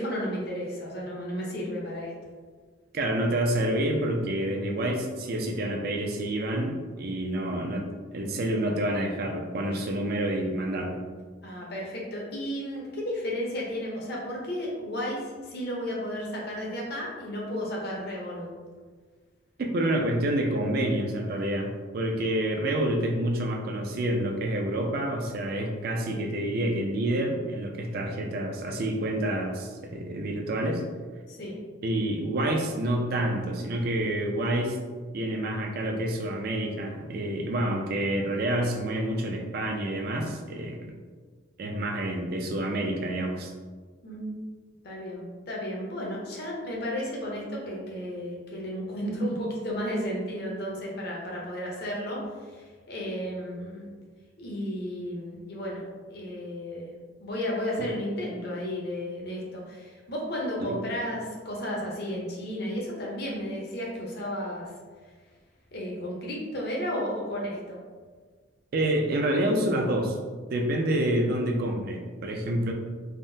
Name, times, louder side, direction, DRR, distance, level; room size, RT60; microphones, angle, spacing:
voice 1, 0.0-2.1 11.4-18.5 31.3-31.5 44.0-44.3 44.8-52.2 52.5-53.9 54.4-55.8 56.1-64.7 65.7-67.8, equal, 50° left, -3 dB, 0.6 m, -33 dB
voice 2, 2.9-7.9 8.1-11.0 19.6-30.8 31.8-34.8 35.1-40.8 41.6-43.5 57.8-57.9 60.7-60.8 68.7-70.2 70.5-72.7, right 1 dB, 50° right, 2 dB, 0.3 m, -28 dB
3.5 x 2.0 x 2.6 m, 1.5 s
head